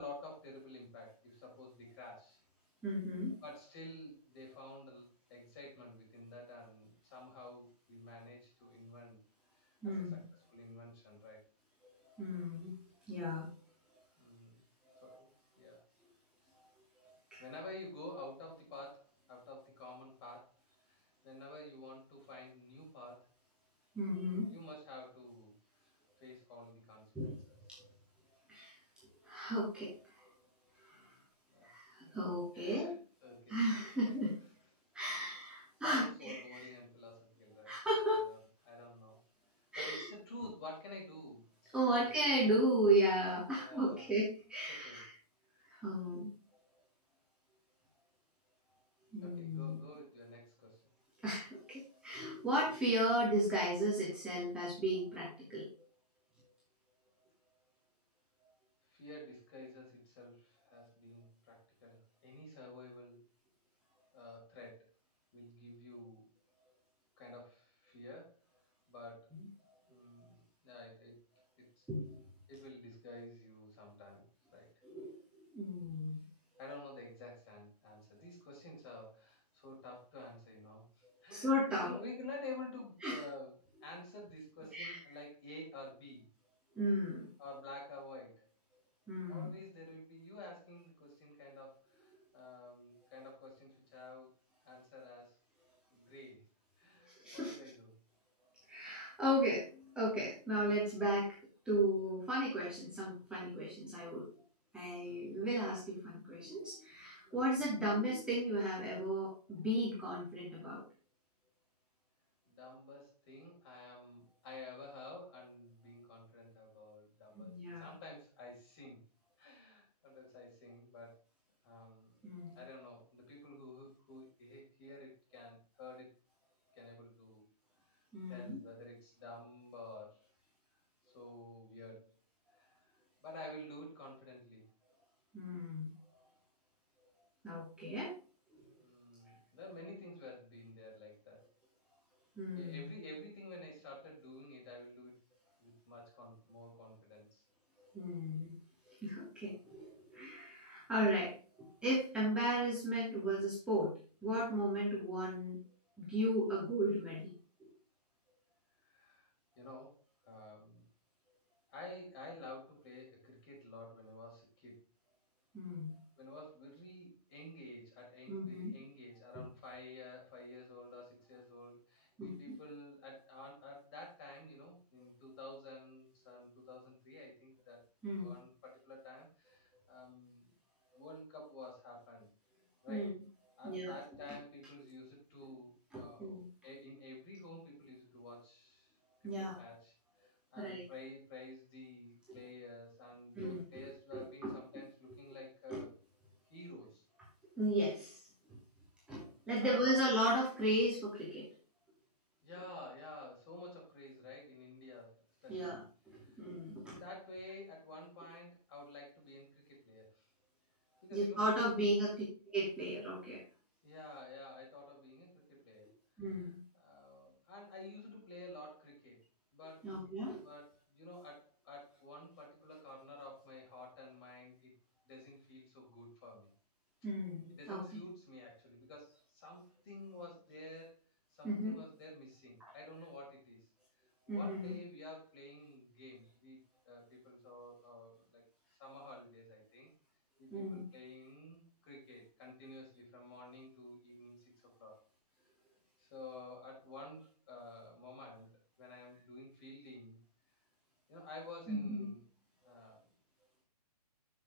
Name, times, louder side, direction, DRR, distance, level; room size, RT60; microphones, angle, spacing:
voice 1, 0.0-2.4 3.4-9.2 9.5-11.4 14.2-14.6 15.0-15.8 17.4-20.5 20.8-23.3 24.4-25.5 25.8-25.9 26.2-27.6 30.9-31.7 32.0-32.1 32.5-33.6 35.8-37.8 38.3-38.4 38.6-39.2 39.7-42.1 43.5-44.1 44.7-45.0 46.0-46.3 49.2-50.8 58.8-63.2 64.1-64.9 65.3-66.3 67.2-68.4 68.9-69.3 69.9-71.2 71.6-71.9 72.5-74.7 76.6-81.5 81.8-86.3 87.4-88.5 89.3-94.3 94.6-95.4 95.9-96.5 96.8-97.9 105.0-105.4 107.3-107.4 112.5-119.0 119.4-121.2 121.6-122.2 122.5-126.1 126.7-127.4 127.9-128.0 128.3-130.3 131.0-132.1 132.6-132.9 133.2-134.7 138.8-141.4 142.5-145.2 145.6-147.4 149.2-149.7 158.8-160.9 161.7-164.8 166.2-177.8 178.1-180.5 180.9-182.3 182.8-183.2 183.6-188.9 189.2-195.9 196.5-197.1 199.6-200.2 202.4-205.9 206.2-206.5 206.9-210.3 211.0-211.4 211.8-211.9 213.8-219.2 219.5-219.8 220.4-224.7 225.1-226.5 227.5-231.0 231.3-233.7 234.3-236.6 236.9-238.4 238.7-239.9 240.4-244.5 244.8-245.0 246.0-250.2 251.1-252.2 252.6-253.1, left 2 dB, 40° left, -1 dB, 5.3 m, -52 dB
voice 2, 2.8-3.3 9.8-10.2 12.2-12.7 13.1-13.5 14.9-15.1 17.3-17.4 23.9-24.5 27.1-27.4 27.8-27.9 28.5-28.8 29.2-30.3 30.8-31.1 31.6-32.9 33.5-34.4 34.9-36.7 37.7-38.3 39.7-40.1 41.7-45.1 45.7-46.3 49.1-49.8 51.2-55.7 69.3-69.5 71.9-72.2 74.8-75.1 75.5-76.2 81.3-81.9 83.0-83.2 84.7-85.0 86.8-87.3 89.1-89.5 97.1-97.5 98.7-101.3 101.7-104.3 104.7-110.8 117.3-117.9 122.2-122.6 128.1-128.6 135.3-135.9 137.4-138.1 138.5-138.6 142.4-142.9 147.9-148.5 148.9-151.3 151.8-153.9 154.2-155.6 156.0-157.3 157.6-157.7 165.5-165.9 168.3-168.7 169.3-169.4 172.2-172.3 178.0-178.4 182.9-183.1 183.6-183.9 185.9-186.4 189.2-189.6 190.6-190.8 193.3-193.9 194.4-194.5 195.7-195.8 197.6-198.2 199.1-201.5 205.5-205.8 206.4-207.0 211.1-212.1 212.5-213.4 216.2-216.6 219.8-220.4 227.0-227.8 231.4-231.7 234.3-234.7 240.5-240.8 251.7-252.1, equal, 5° right, -8 dB, 2.7 m, -35 dB
10.0 x 6.7 x 3.6 m, 0.37 s
hypercardioid pair, 140°, 21 cm